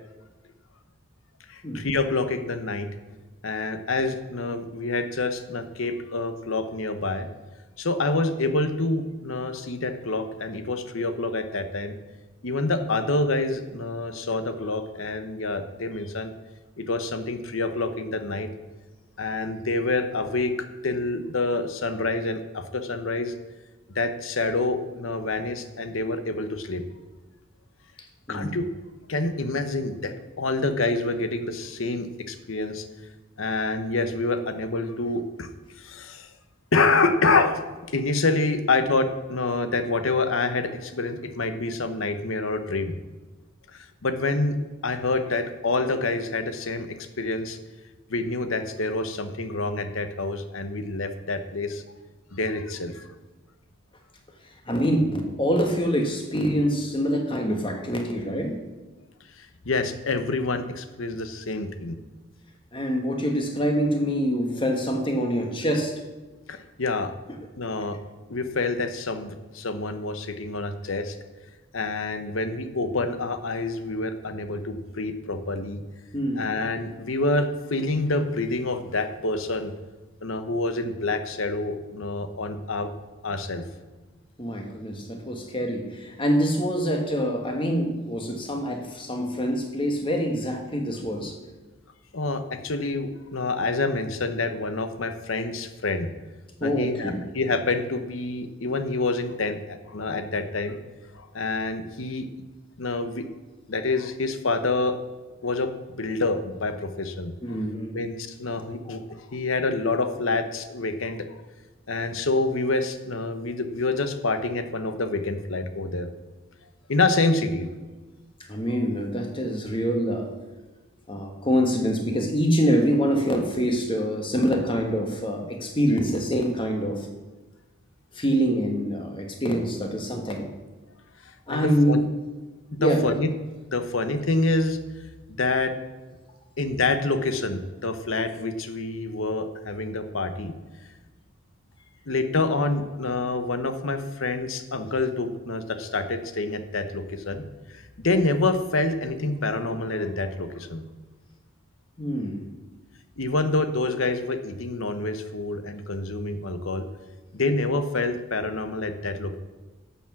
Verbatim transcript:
three o'clock in the night, and as uh, we had just uh, kept a clock nearby, so I was able to uh, see that clock, and it was three o'clock at that time. Even the other guys uh, saw the clock, and yeah, they mentioned it was something three o'clock in the night, and they were awake till the sunrise, and after sunrise that shadow uh, vanished and they were able to sleep. Can't you can you imagine that all the guys were getting the same experience, and yes, we were unable to. Initially I thought no, that whatever I had experienced, it might be some nightmare or a dream, but when I heard that all the guys had the same experience, we knew that there was something wrong at that house, and we left that place there itself. I mean, all of you will experience similar kind of activity, right? Yes, everyone experienced the same thing. And what you're describing to me, you felt something on your chest. Yeah, no, we felt that some someone was sitting on our chest, and when we opened our eyes, we were unable to breathe properly, Hmm. and we were feeling the breathing of that person, you know, who was in black shadow, you know, on our ourselves. Oh my goodness, that was scary. And this was at, uh, I mean, was it some at some friend's place? Where exactly this was? Uh, actually, uh, as I mentioned, that one of my friend's friend, uh, Oh, he hap- okay. he happened to be, even he was in tenth uh, at that time, and he no, we, that is his father was a builder by profession. Hmm. Means no, he, he had a lot of flats vacant, and so we were no, we we were just partying at one of the vacant flat over there in our same city. I mean, that is real uh, uh, coincidence because each and every one of you have faced a similar kind of uh, experience, the same kind of feeling and uh, experience. That is something. And the fun, And the yeah, funny, the funny thing is that in that location, the flat which we were having the party, later on, uh, one of my friends' uncle took, uh, that started staying at that location. They never felt anything paranormal at that location. hmm. Even though those guys were eating non-veg food and consuming alcohol, they never felt paranormal at that location.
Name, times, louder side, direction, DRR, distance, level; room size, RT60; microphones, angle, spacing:
voice 1, 1.5-2.9 3.4-7.3 7.8-11.9 12.4-16.3 16.8-18.5 19.2-20.5 20.8-23.3 23.9-26.8 28.3-28.7 29.1-32.9 33.4-35.5 35.8-36.3 36.7-37.6 37.9-43.0 43.7-44.6 44.8-46.9 47.2-47.6 48.1-51.8 52.3-53.1 59.4-62.0 66.5-67.1 67.6-68.0 68.3-71.2 71.7-75.8 76.4-79.7 80.2-82.9 83.2-83.6 92.1-96.1 96.6-100.8 101.1-102.3 102.8-103.2 103.7-105.0 105.4-107.6 107.9-109.0 109.3-111.2 111.9-116.1 116.9-117.7 118.6-118.7 131.5-132.0 132.8-133.3 133.7-134.8 135.4-135.7 136.6-140.5 142.1-147.4 147.7-150.8 153.2-156.8 157.3-159.4, left 3 dB, 75° left, 9 dB, 1.0 m, -27 dB
voice 2, 54.7-58.6 62.7-66.0 76.1-76.4 84.4-91.3 96.6-97.2 107.4-108.0 108.9-109.0 118.5-120.3 121.1-127.1 128.1-130.5 131.5-132.0 132.8-133.0 152.0-152.4, equal, 25° left, 4 dB, 1.4 m, -25 dB
11.5 x 7.2 x 6.1 m, 1.3 s
head